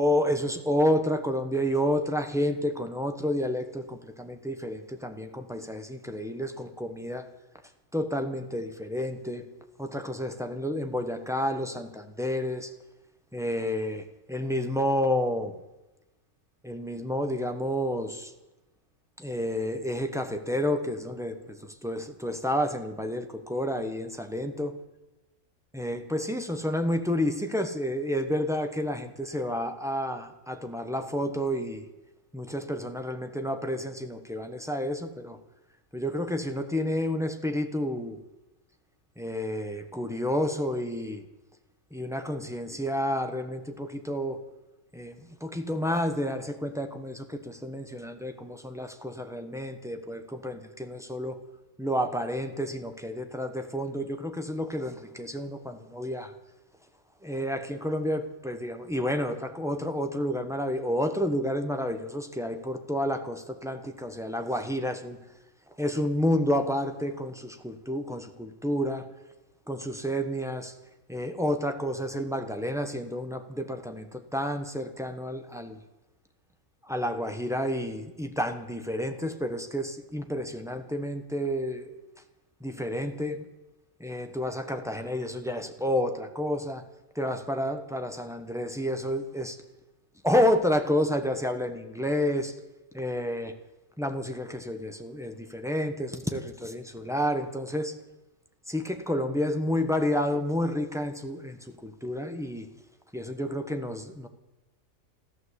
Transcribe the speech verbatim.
O eso es otra Colombia y otra gente con otro dialecto completamente diferente, también con paisajes increíbles, con comida totalmente diferente. Otra cosa es estar en, los, en Boyacá, los Santanderes, eh, el mismo, el mismo, digamos, eh, eje cafetero, que es donde pues, tú, tú estabas, en el Valle del Cocora, ahí en Salento. Eh, pues sí, son zonas muy turísticas eh, y es verdad que la gente se va a, a tomar la foto y muchas personas realmente no aprecian, sino que van es a eso, pero pues yo creo que si uno tiene un espíritu eh, curioso y, y una conciencia realmente un poquito, eh, un poquito más de darse cuenta de cómo eso que tú estás mencionando, de cómo son las cosas realmente, de poder comprender que no es solo lo aparente, sino que hay detrás de fondo. Yo creo que eso es lo que lo enriquece a uno cuando uno viaja. Eh, aquí en Colombia, pues digamos, y bueno, otra, otro, otro lugar maravilloso, otros lugares maravillosos que hay por toda la costa atlántica, o sea, La Guajira es un, es un mundo aparte con, sus cultu con su cultura, con sus etnias. Eh, otra cosa es el Magdalena, siendo un departamento tan cercano al, al a La Guajira y, y tan diferentes, pero es que es impresionantemente diferente. Eh, tú vas a Cartagena y eso ya es otra cosa, te vas para, para San Andrés y eso es otra cosa, ya se habla en inglés, eh, la música que se oye eso es diferente, es un territorio insular. Entonces sí que Colombia es muy variado, muy rica en su, en su cultura y, y eso yo creo que nos... nos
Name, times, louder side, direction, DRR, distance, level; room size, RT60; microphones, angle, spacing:
voice 1, 0.0-7.3 7.9-9.5 9.8-12.7 13.3-15.5 16.6-18.3 19.2-24.7 25.7-31.9 32.3-35.4 35.9-38.2 39.2-41.2 41.9-44.4 44.9-51.4 51.8-56.3 57.2-65.2 65.8-69.1 69.7-70.7 71.1-75.8 76.9-82.0 82.6-83.5 84.0-86.8 87.1-89.6 90.2-92.5 92.9-93.6 94.0-97.9 98.7-102.7 103.1-104.3, equal, ahead, 5 dB, 0.9 m, -30 dB
14.0 x 12.5 x 8.1 m, 1.0 s
omnidirectional pair, 1.5 m